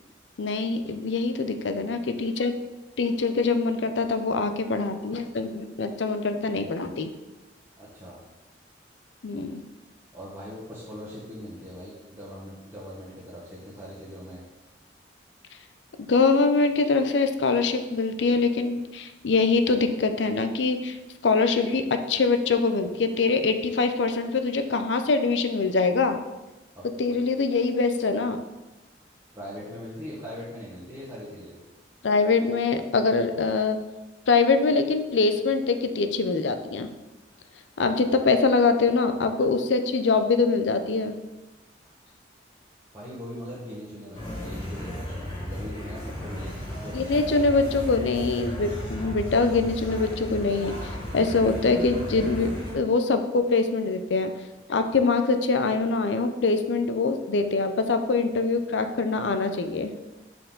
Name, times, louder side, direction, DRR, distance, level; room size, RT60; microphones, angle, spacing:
voice 1, 0.4-2.5 3.0-7.1 9.2-9.6 16.1-21.0 21.2-26.2 27.0-28.4 32.0-33.8 34.3-36.9 37.8-41.2 46.9-54.3 54.7-59.9, left 4 dB, 80° left, 8 dB, 0.5 m, -24 dB
voice 2, 7.8-8.2 10.1-14.4 26.7-27.2 29.3-31.6 42.9-47.5, equal, 15° right, -10 dB, 1.4 m, -40 dB
sound 1, 44.1-52.7, equal, 30° left, 1.7 m, -35 dB
6.5 x 4.5 x 3.8 m, 1.1 s
head